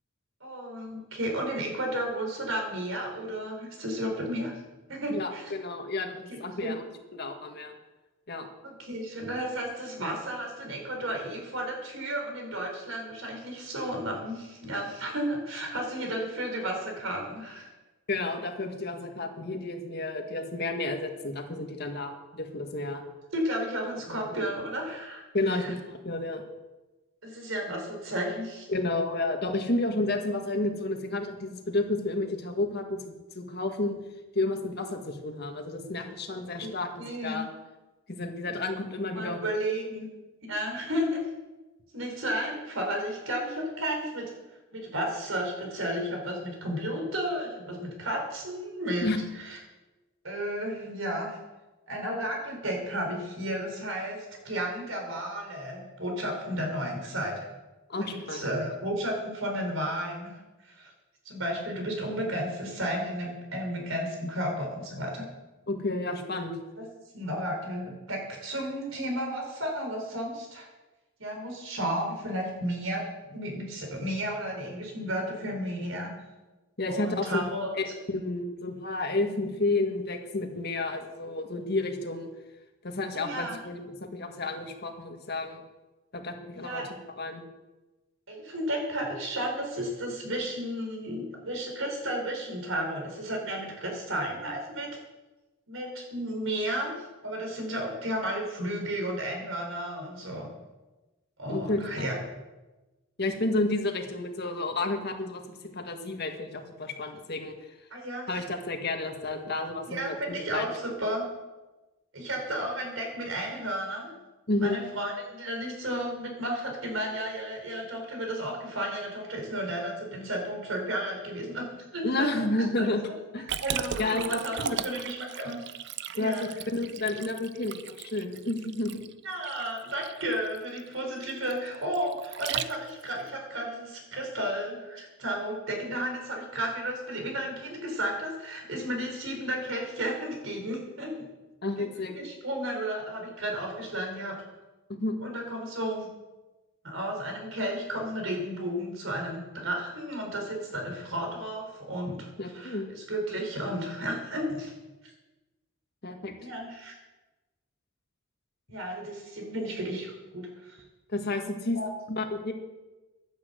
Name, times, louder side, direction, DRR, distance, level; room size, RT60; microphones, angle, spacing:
voice 1, 0.4-4.6 4.9-5.5 6.3-6.8 8.6-17.7 23.3-25.2 25.6-25.7 27.2-28.7 36.3-36.7 37.0-37.5 39.1-40.1 40.4-41.3 41.9-44.3 44.7-49.1 49.4-49.6 50.2-51.4 51.9-57.5 58.0-60.3 60.6-60.9 61.2-65.3 66.8-66.9 67.1-70.7 71.2-73.0 73.3-76.1 76.9-77.7 83.1-83.6 86.5-86.9 88.3-95.0 95.7-97.0 97.2-100.5 101.4-102.2 107.9-108.4 109.9-111.2 112.1-114.1 114.6-122.3 122.6-122.7 123.6-125.6 126.1-126.5 129.2-141.1 141.8-141.9 142.1-144.4 145.2-146.1 146.8-154.7 156.4-157.0 158.7-160.8 161.7-161.9, equal, 80° right, 2 dB, 4.5 m, -33 dB
voice 2, 5.1-7.7 8.3-8.5 18.1-23.0 24.1-24.2 25.3-26.4 28.7-34.0 34.3-36.9 37.2-37.5 38.1-39.4 49.0-49.2 57.9-58.7 65.7-66.6 76.8-77.4 77.7-82.3 82.8-85.6 86.1-86.8 87.2-87.4 101.5-102.1 103.2-107.5 108.3-110.7 114.5-114.8 122.0-123.0 123.3-123.4 124.0-124.7 126.2-129.0 141.6-142.1 144.9-145.2 152.4-152.9 156.0-156.4 161.1-161.8 162.1-162.5, left 2 dB, 55° left, 5 dB, 1.8 m, -31 dB
Liquid, 123.5-133.1, right 8 dB, 55° right, 0.5 m, -37 dB
11.5 x 10.0 x 8.2 m, 1.1 s
head